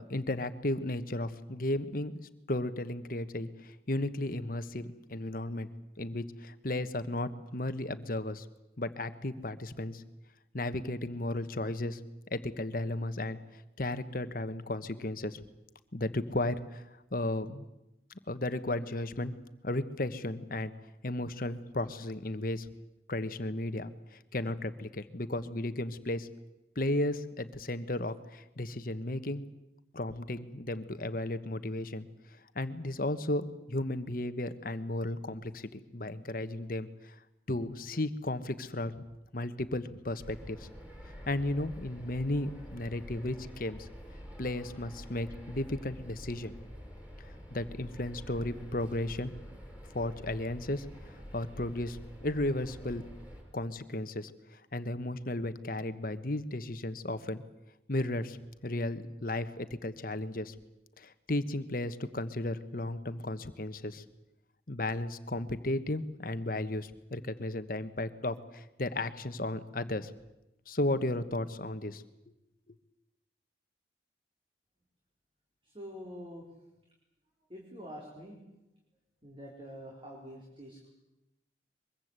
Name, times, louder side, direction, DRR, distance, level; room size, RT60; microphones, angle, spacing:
voice 1, 0.0-5.7 6.0-8.4 8.8-10.0 10.5-12.0 12.3-15.4 15.9-16.8 17.1-17.7 18.3-19.3 19.6-20.7 21.0-22.7 23.1-26.3 26.7-29.4 29.9-32.1 32.5-37.1 37.5-39.0 39.3-40.7 41.3-43.9 44.4-46.6 47.2-49.3 49.9-50.8 51.3-53.0 53.5-57.4 57.9-58.4 58.6-60.5 61.0-64.0 64.7-70.1 70.7-72.0, left 1 dB, 55° left, 11 dB, 1.3 m, -34 dB
Porto airport arrival hall, 40.2-53.4, equal, 10° right, 7.6 m, -47 dB
voice 2, 75.6-76.5 77.5-78.4 79.2-80.9, equal, 30° right, -2 dB, 4.3 m, -46 dB
23.0 x 23.0 x 8.2 m, 0.91 s
head